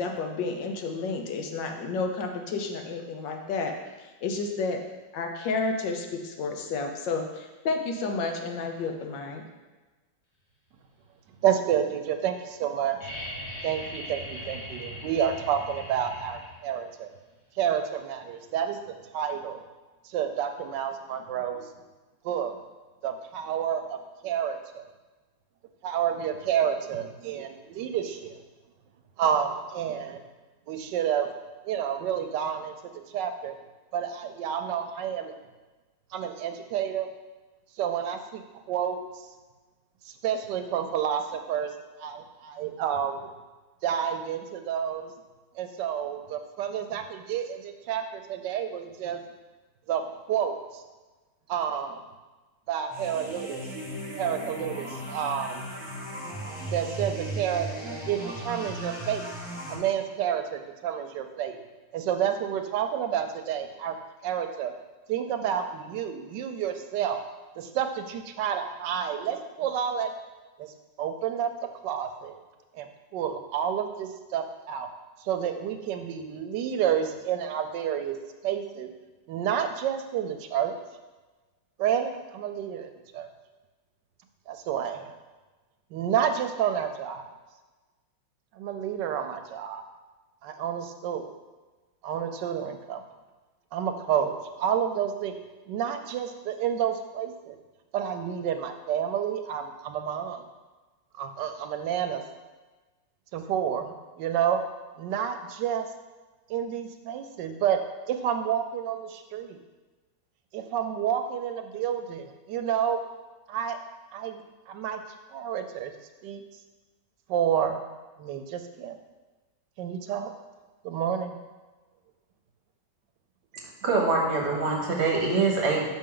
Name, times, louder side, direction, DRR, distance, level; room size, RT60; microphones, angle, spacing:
voice 1, 0.0-3.7 4.2-4.8 5.1-9.4, left 4 dB, 90° left, 3 dB, 1.5 m, -31 dB
voice 2, 11.4-13.0 13.6-17.1 17.6-19.6 20.0-21.7 22.2-22.5 23.0-24.9 25.8-28.4 29.2-30.2 30.7-31.3 31.6-32.7 33.1-33.5 33.9-35.3 36.1-37.1 37.8-38.4 38.7-39.2 40.1-41.7 42.0-43.3 43.8-45.1 45.6-49.2 49.9-50.8 51.5-52.0 52.7-53.6 54.2-55.6 56.7-59.3 59.7-61.6 61.9-64.0 64.2-64.7 65.1-67.2 67.6-70.1 70.6-71.5 71.8-72.4 72.7-72.9 73.1-74.9 75.2-78.2 78.4-78.9 79.3-80.8 81.8-83.3 84.5-85.1 85.9-87.3 88.6-89.8 90.4-91.3 92.0-93.0 93.7-95.3 95.7-97.6 97.9-100.4 101.2-102.2 103.3-104.6 105.0-105.9 106.5-107.8 108.1-109.6 110.5-113.0 113.5-113.8 114.1-115.0 115.3-115.9 116.2-116.4 117.3-117.8 118.2-119.0 119.8-120.3 120.8-121.4, right 9 dB, 85° right, 7 dB, 1.2 m, -29 dB
sound 1, 13.0-16.8 18.5-18.6, equal, 55° left, 2.1 m, -39 dB
sound 2, 52.9-59.7, right 1 dB, 5° right, 1.3 m, -36 dB
voice 3, 123.8-125.9, right 3 dB, 45° right, -2 dB, 1.2 m, -24 dB
6.2 x 5.6 x 3.8 m, 1.2 s
omnidirectional pair, 1.9 m